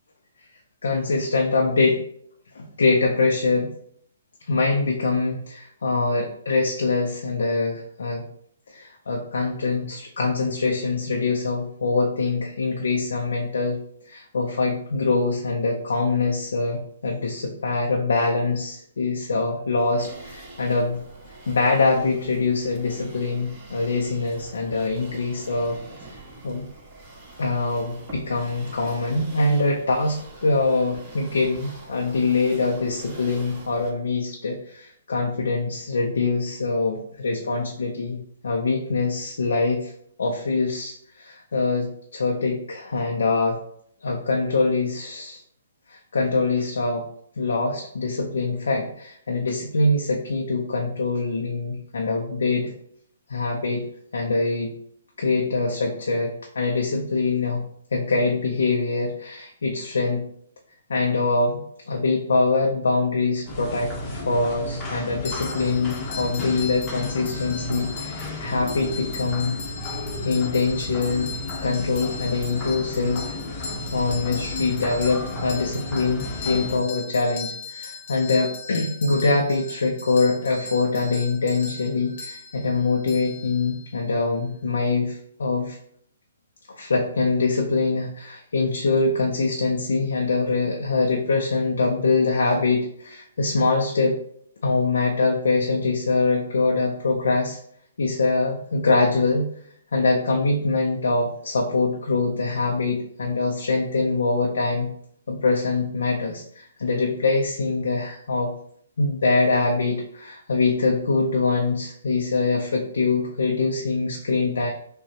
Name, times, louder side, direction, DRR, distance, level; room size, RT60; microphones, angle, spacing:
voice 1, 0.8-2.0 2.5-3.7 4.5-8.3 8.7-13.8 14.1-21.0 21.5-25.8 26.4-26.7 27.4-38.2 38.4-39.9 40.2-43.6 44.0-45.4 45.9-47.1 47.4-52.7 53.3-53.8 54.1-54.7 55.2-57.6 57.9-60.2 60.9-69.6 70.2-71.3 71.6-73.4 73.9-85.8 86.8-94.1 94.6-97.6 98.0-99.5 99.9-104.9 105.3-108.5 109.0-114.7, left 3 dB, 75° left, 1 dB, 0.6 m, -24 dB
sound 1, 20.0-33.9, right 2 dB, 20° right, 1.6 m, -44 dB
sound 2, 63.5-76.8, left 1 dB, 20° left, 1.0 m, -33 dB
sound 3, 65.2-84.0, left 4 dB, 50° left, 1.0 m, -38 dB
6.6 x 2.3 x 2.8 m, 0.67 s
hypercardioid pair, 140°, 0 cm